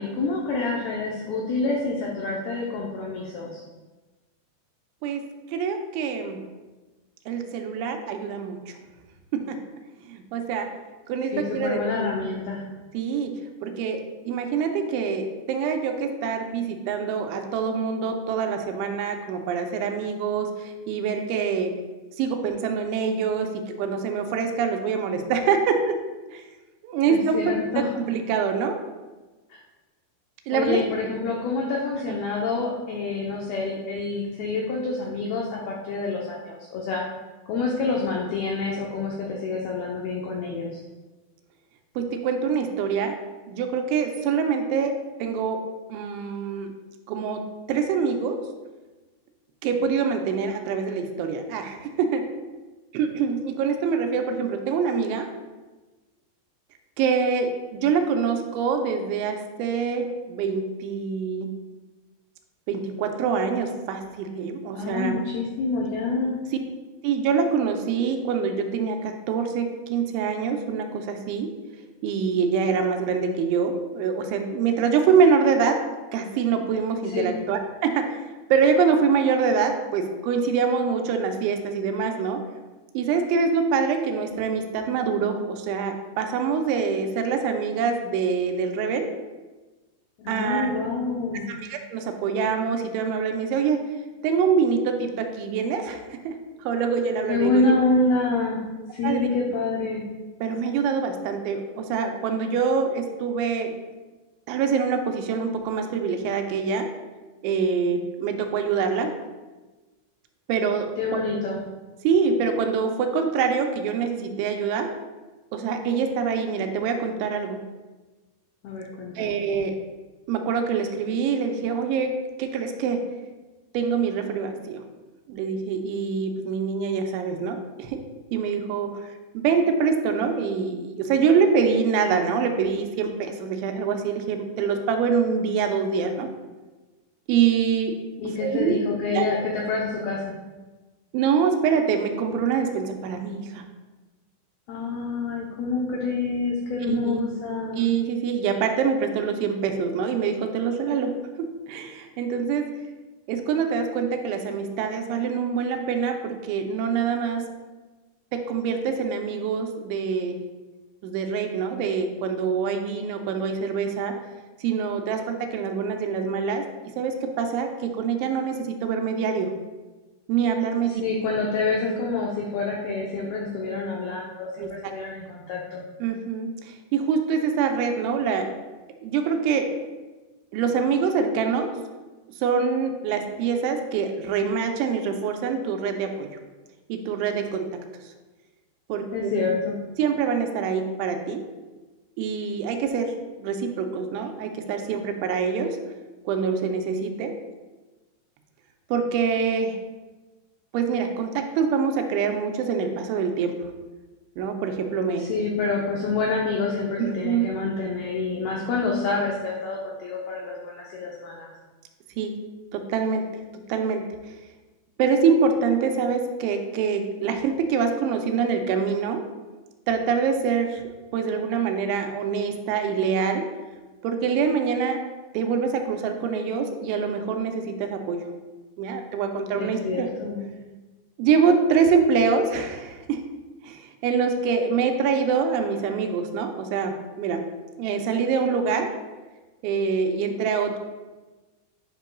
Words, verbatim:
¿Y cómo creas redes útiles sin saturarte de compromisos? Pues, creo que el celular ayuda mucho. O sea, con esto Sí, quiero superbuena decir herramienta. sí, porque imagínate que tenga yo que estar visitando a todo mundo toda la semana como para hacer amigos y ver que sigo pensando en ellos y que cuando se me ofrezca los voy a molestar. Es Es un cierto. poquito complicado, ¿no? Y la verdad Oye, y por ejemplo, ¿cómo te ha funcionado, eh, no sé, el el seguir con tus amigos a partir de los años? O sea, ¿cómo es que los mantienes o cómo es que te sigues hablando bien con ellos? Pues te cuento una historia. Yo creo que solamente tengo, mm, como tres amigos que he podido mantener a través de la historia. Ah. Y con esto me refiero, por ejemplo, tengo una amiga que yo la conozco desde hace veinte veinticuatro años fácil, ¿eh? O Ay, sea, muchísimo ya. sí, sí, yo la conocí cuando yo tenía catorce, quince años, una cosa así, y ella era más grande que yo. Eh, o sea, mientras yo fui menor de edad, casi no pudimos Sí. interactuar, pero ya cuando fui mayor de edad, pues coincidíamos mucho en las fiestas y demás, ¿no? ¿Y sabes qué es lo padre? Que nuestra amistad maduró, o sea, pasamos de ser las amigas de del rebel a Ay, guau. las amigas que nos apoyamos y todavía me habla y me dice: "Oye, tengo un vinito tinto aquí, ¿vienes?". O luego yo le hablo y Qué le digo: "Oye, buena onda. Sí, padre". qué padre. Pero me ha ayudado bastante. O sea, cuando yo estuve, tal vez en una posición un poco más privilegiada que ella, eh, me tocó ayudarla. Pero Qué cua bonito. sí, pero cuando fue contrario, que yo necesité ayuda, o sea, ella estaba ahí. Mira, te voy a contar algo. A ver, cuéntame. Eh, me acuerdo que le escribí y le dije: "Oye, ¿qué crees? Que tengo mi refri vacío". Le dije: "Y, pues, mi niña, ya sabes, ¿no?". Y me dijo: "Ven, te presto", ¿no? Y, o sea, yo le pedí nada, ¿no? Le pedí cien pesos, dije algo así, dije: "Te los pago en un día, dos días", ¿no? Y ¿Y qué fue te un dijo? Que día ella que te fueras a su casa. No, espérate, me compró una despensa para mi hija. Ay, ¿cómo crees? Qué Sí, hermosa. sí, sí, sí, y aparte me prestó los cien pesos, ¿no? Y me dijo: "Te los regalo". Entonces, es cuando te das cuenta que las amistades valen un buen la pena, porque no nada más te conviertes en amigos de, pues, de rave, ¿no? De cuando hay vino, cuando hay cerveza, sino te das cuenta que en las buenas y en las malas. ¿Y sabes qué pasa? Que con ella no necesito verme diario, ni hablarme di Sí, cuando te ves es como si fuera que siempre estuvieran hablando, siempre Exacto. estuvieran en contacto. Ujú. Y justo es esa red, ¿no? La yo creo que los amigos cercanos son las piezas que remachan y refuerzan tu red de apoyo y tu red de contactos, porque Es cierto. siempre van a estar ahí para ti y hay que ser recíprocos, ¿no? Hay que estar siempre para ellos cuando se necesite. Porque, pues mira, contactos vamos a crear muchos en el paso del tiempo, ¿no? Por ejemplo, me Sí, pero, pues, un buen amigo siempre se tiene que Ujú. mantener, y más cuando sabes que ha estado contigo para las buenas y las malas. Sí, totalmente, totalmente. Pero es importante, ¿sabes? Que que la gente que vas conociendo en el camino, tratar de ser, pues, de alguna manera honesta y leal, porque el día de mañana te vuelves a cruzar con ellos y a lo mejor necesitas apoyo. Mira, te voy a contar una Es historia. cierto. Llevo tres empleos en los que me he traído a mis amigos, ¿no? O sea, mira, eh, salí de un lugar, eh, y entré a otro.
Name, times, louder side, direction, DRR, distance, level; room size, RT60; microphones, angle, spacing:
voice 1, 0.0-3.6 11.3-12.6 27.1-27.9 29.5-29.6 30.5-37.0 37.5-40.8 64.7-66.4 77.1-77.3 90.2-91.5 97.3-98.6 98.9-100.0 111.0-111.6 118.6-119.4 138.2-140.3 144.7-147.9 170.9-175.8 189.1-189.8 205.2-211.5 229.5-230.4, left 3 dB, 85° left, -2 dB, 2.1 m, -27 dB
voice 2, 5.5-6.4 7.3-8.7 9.3-9.6 10.1-10.7 11.1-12.1 12.9-21.7 22.2-26.0 26.3-26.4 26.8-28.8 30.5-30.8 32.1-32.2 42.0-43.2 43.5-45.6 45.9-46.7 47.1-47.4 47.7-48.4 49.6-52.3 52.9-55.3 57.0-61.6 62.7-65.1 67.0-71.5 72.0-75.8 76.1-78.1 78.5-82.4 82.9-89.1 90.3-90.7 91.5-93.8 94.2-96.3 96.7-97.7 99.0-99.3 100.4-103.8 104.5-106.9 107.4-109.1 110.5-110.9 112.0-114.9 115.5-117.6 119.2-119.8 120.3-122.1 122.4-123.1 123.7-124.8 125.3-128.0 128.3-128.9 129.3-136.3 137.3-138.0 138.4-138.8 139.1-139.3 141.1-143.6 146.8-147.3 147.8-152.7 153.3-157.5 158.3-160.4 161.0-164.2 164.6-166.7 167.0-169.5 170.3-171.0 174.6-174.9 176.0-178.5 179.0-179.7 180.5-181.7 182.4-186.3 186.9-187.8 188.9-189.3 190.0-191.4 192.2-193.2 193.4-195.8 196.3-197.4 198.9-199.8 200.7-203.6 204.4-205.3 207.0-207.5 212.2-212.4 212.7-213.3 213.7-214.1 215.0-219.3 219.9-220.8 221.1-223.5 224.0-225.0 225.3-228.2 228.8-230.1 231.2-233.2 233.6-237.4 237.8-238.9 239.6-240.8, right 6 dB, 85° right, 4 dB, 2.9 m, -25 dB
10.0 x 5.4 x 2.2 m, 1.2 s
omnidirectional pair, 5.3 m